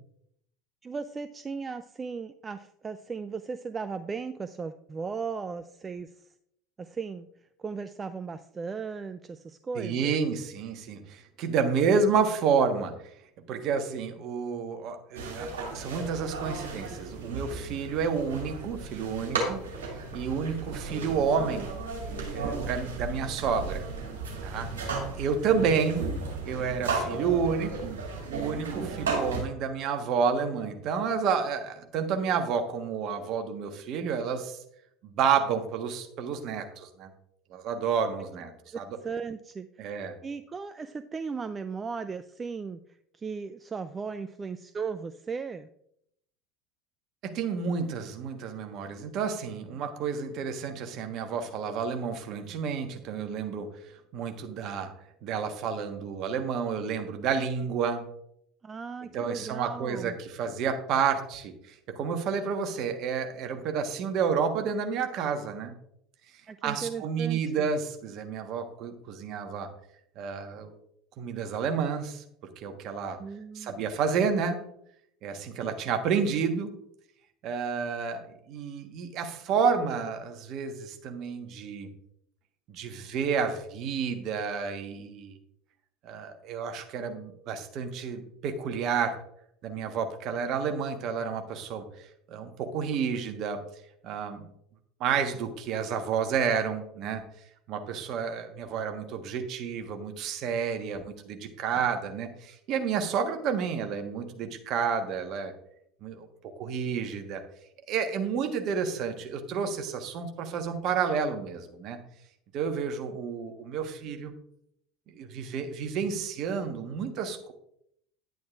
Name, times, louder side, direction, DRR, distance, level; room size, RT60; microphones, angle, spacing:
voice 1, 0.8-6.1 6.8-7.3 7.6-10.1 38.7-42.8 43.1-45.7 58.6-60.2 66.5-67.7 73.2-73.7, right 5 dB, 25° right, 11 dB, 0.4 m, -37 dB
voice 2, 9.7-12.9 13.5-19.7 20.1-21.7 22.3-23.9 24.4-24.7 25.2-26.1 26.4-28.0 28.3-34.6 35.0-37.1 37.5-39.0 39.8-40.1 47.2-53.7 54.1-54.9 55.2-58.1 59.1-65.8 66.6-69.7 70.2-70.8 71.2-73.2 73.5-74.6 75.2-76.7 77.4-81.9 82.7-85.4 86.0-89.2 89.6-91.9 92.3-93.6 94.0-94.4 95.0-97.2 97.7-105.5 106.0-106.3 106.6-107.4 107.9-112.0 112.5-114.4 115.2-117.5, right 6 dB, 50° right, 6 dB, 1.3 m, -30 dB
sound 1, 15.1-29.4, right 3 dB, 75° right, 2.4 m, -35 dB
10.5 x 9.2 x 2.5 m, 0.73 s
figure-of-eight pair, 70°, 0 cm